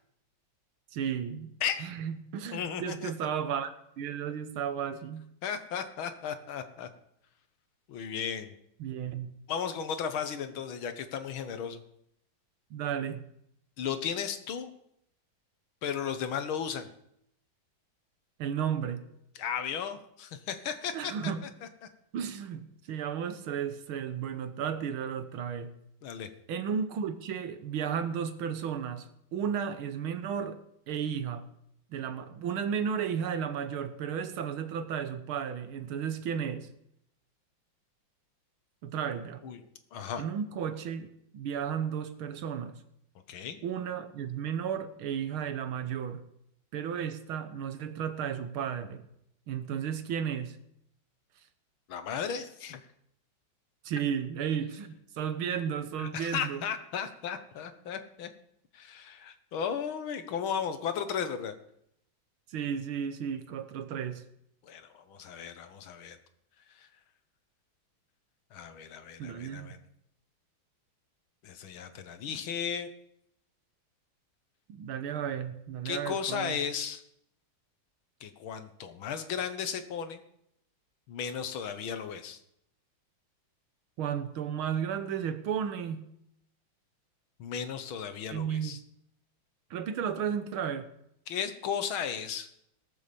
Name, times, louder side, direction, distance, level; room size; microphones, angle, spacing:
voice 1, 0.9-3.7 4.0-5.3 8.8-9.3 12.7-13.2 18.4-19.0 20.9-21.5 22.1-25.8 26.5-30.6 30.9-31.5 31.9-36.7 38.8-39.4 40.2-42.8 43.6-46.2 46.7-49.0 49.5-50.6 53.9-56.6 62.5-64.2 69.2-69.8 72.3-72.4 74.7-76.6 84.0-86.1 88.3-88.8 89.7-90.9, right 8 dB, 85° right, 1.9 m, -33 dB
voice 2, 2.5-3.1 5.4-6.9 7.9-8.5 9.5-11.8 13.8-14.7 15.8-16.9 19.4-21.1 26.0-26.3 39.4-39.6 39.9-40.3 43.3-43.6 51.9-52.8 56.0-58.3 58.7-61.5 64.6-66.2 66.8-66.9 68.5-69.8 71.4-72.9 75.9-77.0 78.2-80.2 81.1-82.4 87.4-88.8 91.3-92.5, left 7 dB, 80° left, 2.0 m, -35 dB
17.5 x 7.1 x 6.9 m
omnidirectional pair, 2.2 m